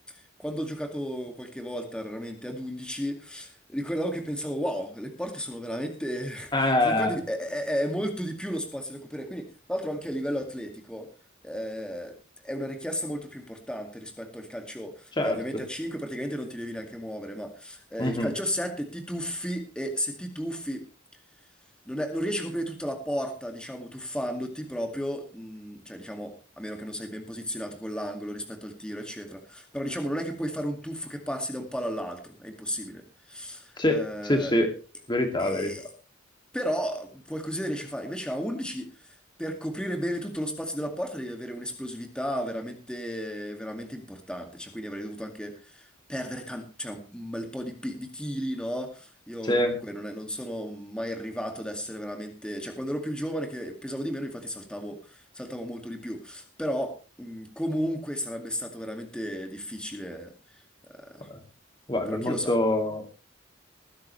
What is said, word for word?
Quando ho giocato qualche volta, raramente ad undici, ricordavo che pensavo, wow, le porte sono veramente... sono ancora di- Eh, è, è- è molto di più lo spazio da coprire. Quindi, tra l'altro, anche a livello atletico, eh, è una richiesta molto più importante rispetto al calcio. Beh, ovviamente a certo. cinque praticamente non ti devi neanche muovere, ma eh, il calcio a Mhm. sette ti tuffi e se ti tuffi non, è- non riesci a coprire tutta la porta, diciamo, tuffandoti proprio, mh, cioè diciamo, a meno che non sei ben posizionato con l'angolo rispetto al tiro, eccetera. Però diciamo, non è che puoi fare un tuffo che passi da un palo all'altro, è impossibile. Sì, sì, Eh, sì, verità, verità. e- Però qualcosina riesci a fare. Invece a undici, per coprire bene tutto lo spazio della porta, devi avere un'esplosività veramente, veramente importante. Cioè, quindi avrei dovuto anche perdere tan- cioè, un bel po' di, pi- di chili, no? Sì. Io comunque non, è- non sono mai arrivato ad essere veramente... Cioè, quando ero più giovane, che pesavo di meno, infatti saltavo, saltavo molto di più. Però mh, comunque sarebbe stato veramente difficile. eh, Guarda, Però chi lo sa. molto...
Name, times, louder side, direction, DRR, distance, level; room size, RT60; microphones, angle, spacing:
voice 1, 0.1-6.5 6.8-11.1 11.4-12.1 12.4-20.8 21.9-34.5 35.4-35.8 36.5-38.9 39.4-60.3 60.9-61.3 62.1-62.5, equal, 5° left, 4 dB, 2.2 m, -34 dB
voice 2, 6.5-7.2 15.2-15.4 18.0-18.3 33.8-34.7 35.1-35.9 49.4-49.7 61.3-61.4 61.9-63.1, left 1 dB, 25° left, 4 dB, 2.4 m, -25 dB
20.0 x 10.5 x 3.3 m, 0.34 s
head